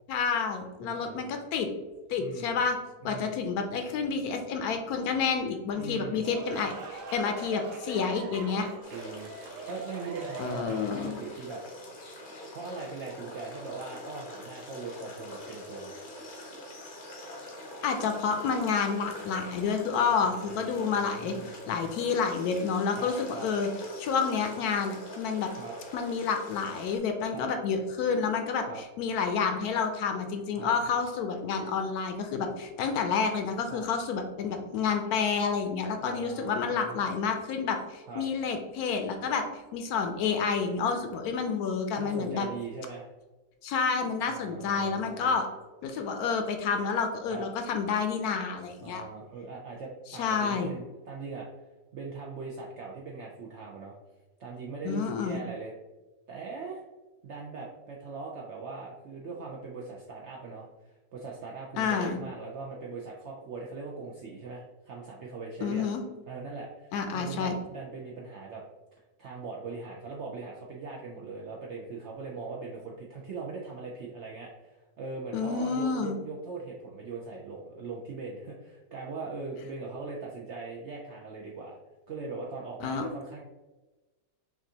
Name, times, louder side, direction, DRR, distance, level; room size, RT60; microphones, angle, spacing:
voice 1, 0.1-1.7 2.1-2.8 3.0-8.7 10.4-11.1 17.8-23.7 24.0-25.5 25.9-39.4 39.7-42.5 43.6-45.5 45.8-49.0 50.2-50.7 54.8-55.4 61.8-62.2 65.6-66.0 66.9-67.6 75.3-76.2 82.8-83.1, left 5 dB, 75° left, 5 dB, 1.0 m, -29 dB
voice 2, 0.8-1.4 2.2-2.6 3.0-3.4 5.7-6.3 8.9-9.3 9.7-11.6 12.5-15.9 20.5-21.6 23.0-23.5 25.6-25.7 27.3-27.5 28.7-28.8 30.5-30.7 33.7-33.9 36.0-37.1 38.1-38.3 42.0-43.1 44.3-45.5 47.3-47.4 48.8-51.5 51.9-54.0 54.4-55.7 56.3-56.8 57.2-65.9 66.3-68.6 69.2-81.8 82.1-83.4, right 4 dB, 70° right, -2 dB, 0.6 m, -40 dB
sound 1, 5.9-11.3, right 3 dB, 90° right, 1.2 m, -42 dB
sound 2, 8.8-27.0, left 1 dB, 45° left, 0.7 m, -44 dB
5.9 x 2.4 x 2.7 m, 1.1 s
omnidirectional pair, 1.7 m